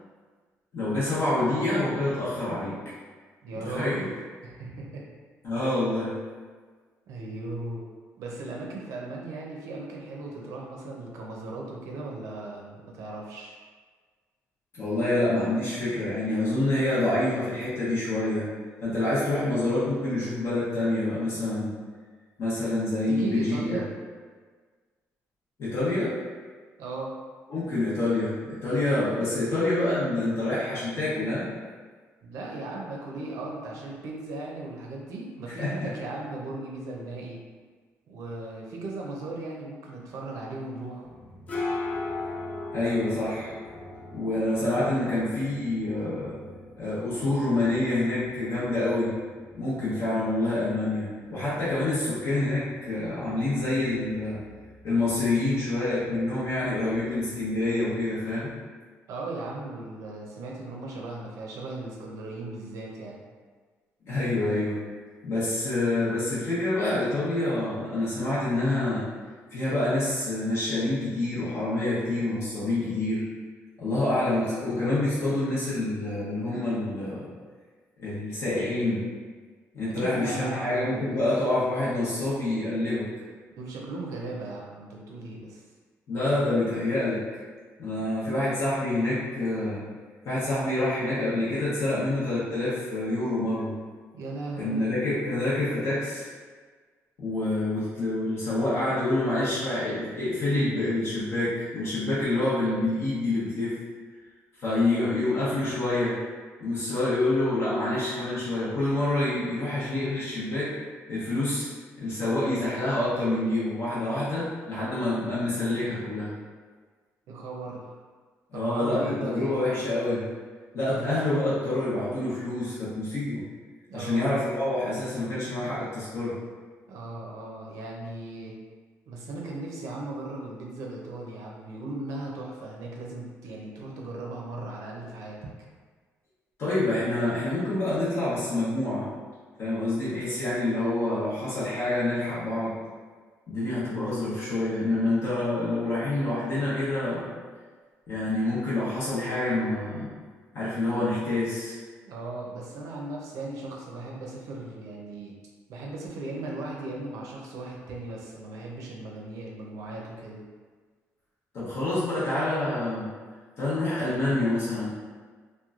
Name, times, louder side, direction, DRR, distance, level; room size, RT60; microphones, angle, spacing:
voice 1, 0.7-2.8 3.6-4.1 5.4-6.1 14.7-18.5 18.8-21.7 22.4-23.8 25.6-26.1 27.5-31.5 35.6-35.9 42.7-43.5 44.1-46.3 46.8-49.1 49.5-54.4 54.8-58.5 64.1-64.8 65.2-69.0 69.5-73.3 73.8-77.3 78.0-79.0 79.7-83.1 86.1-87.2 87.8-89.8 90.2-93.7 94.6-96.3 97.2-103.7 104.6-106.2 106.6-110.7 111.1-111.7 112.0-116.3 118.5-120.3 120.7-123.4 123.9-126.4 136.6-139.1 139.6-142.8 143.5-147.3 148.1-150.1 150.5-151.8 161.5-163.1 163.6-164.9, left 2 dB, 50° left, -10 dB, 0.8 m, -27 dB
voice 2, 3.4-4.1 4.4-5.1 7.1-7.8 8.2-13.6 23.1-23.8 26.8-27.1 32.2-37.4 38.1-41.1 59.1-63.2 79.9-81.3 83.6-85.6 94.1-94.9 117.3-117.9 118.5-119.9 120.9-121.2 123.9-124.3 126.9-128.5 129.1-135.4 152.1-155.4 155.7-160.4, right 2 dB, 75° right, -2 dB, 0.5 m, -37 dB
sound 1, 41.0-58.5, left 2 dB, 30° left, 0.3 m, -41 dB
2.9 x 2.2 x 2.4 m, 1.5 s
cardioid pair, 180°, 5 cm